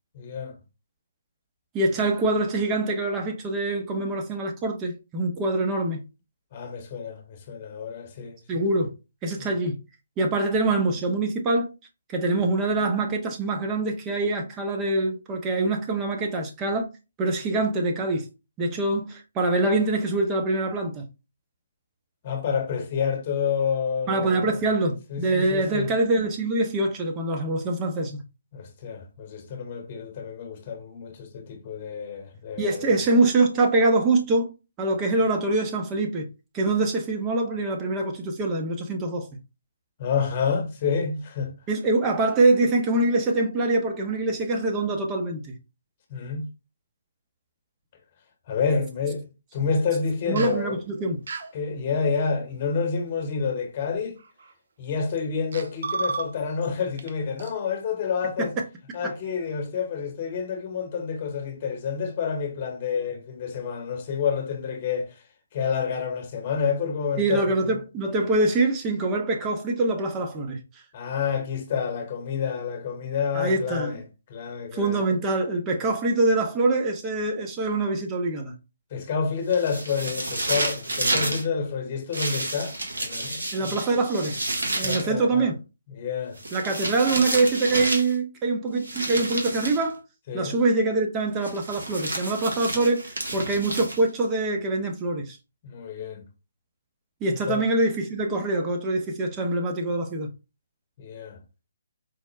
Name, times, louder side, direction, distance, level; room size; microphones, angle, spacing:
voice 1, 0.1-0.5 6.5-8.6 9.4-9.5 22.2-24.6 25.1-25.9 28.5-32.9 40.0-41.5 46.1-46.5 48.5-50.8 51.5-54.2 54.8-58.5 58.9-65.2 65.5-67.8 70.9-74.0 74.3-75.0 78.9-83.8 84.8-85.5 85.9-86.4 90.3-90.5 95.6-96.2 97.3-97.6 101.0-101.4, left 6 dB, 35° left, 1.1 m, -29 dB
voice 2, 1.7-6.0 8.5-8.9 9.2-9.8 10.2-11.7 12.1-16.9 17.2-18.3 18.6-21.1 24.1-28.2 32.6-36.3 36.5-39.3 41.7-45.6 50.3-51.2 58.4-58.5 67.2-70.6 73.3-73.9 74.7-78.5 83.5-84.4 84.8-85.5 86.5-90.0 90.3-95.4 97.2-100.3, right 2 dB, 20° right, 0.8 m, -24 dB
sound 1, 50.4-50.6 51.3-51.5 53.2-53.4 54.2-54.5 55.2-55.3 55.5-56.7 57.0-57.1 57.4-57.5, right 4 dB, 60° right, 0.6 m, -32 dB
sound 2, 79.5-81.4 82.1-85.1 86.4-88.2 88.8-89.9 91.4-94.2, right 1 dB, 80° right, 1.6 m, -30 dB
4.8 x 2.1 x 3.3 m
figure-of-eight pair, 140°, 0 cm